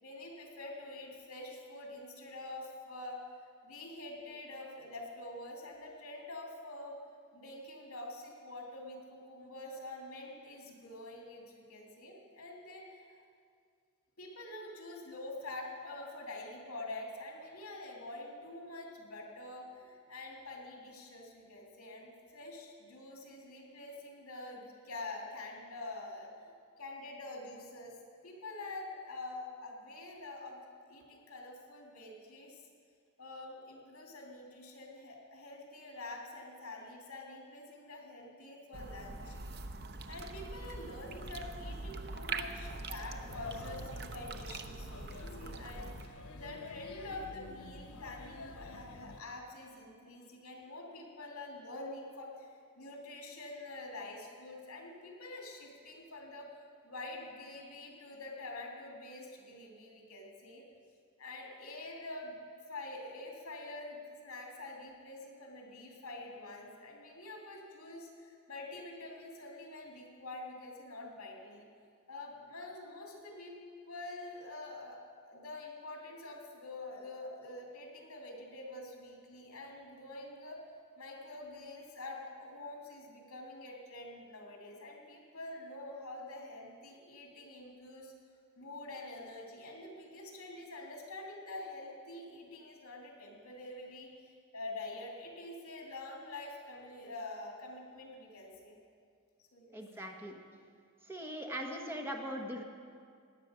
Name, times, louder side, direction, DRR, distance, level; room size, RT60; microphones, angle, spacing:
voice 1, 0.0-7.0 7.3-13.2 14.2-32.6 33.2-39.3 40.1-56.5 56.8-60.6 61.2-62.3 62.7-71.7 72.1-73.6 73.8-80.6 81.0-88.1 88.6-98.8 99.4-99.7, left 2 dB, 70° left, -1 dB, 3.1 m, -46 dB
sound 1, 38.7-46.1, right 3 dB, 50° right, 0.8 m, -43 dB
Male speech man speaking / Child speech kid speaking / Chatter, 43.3-49.2, left 2 dB, 90° left, 1.0 m, -49 dB
voice 2, 99.7-100.4 101.1-102.6, equal, 10° right, 1 dB, 1.4 m, -40 dB
17.5 x 9.0 x 6.7 m, 2.2 s
head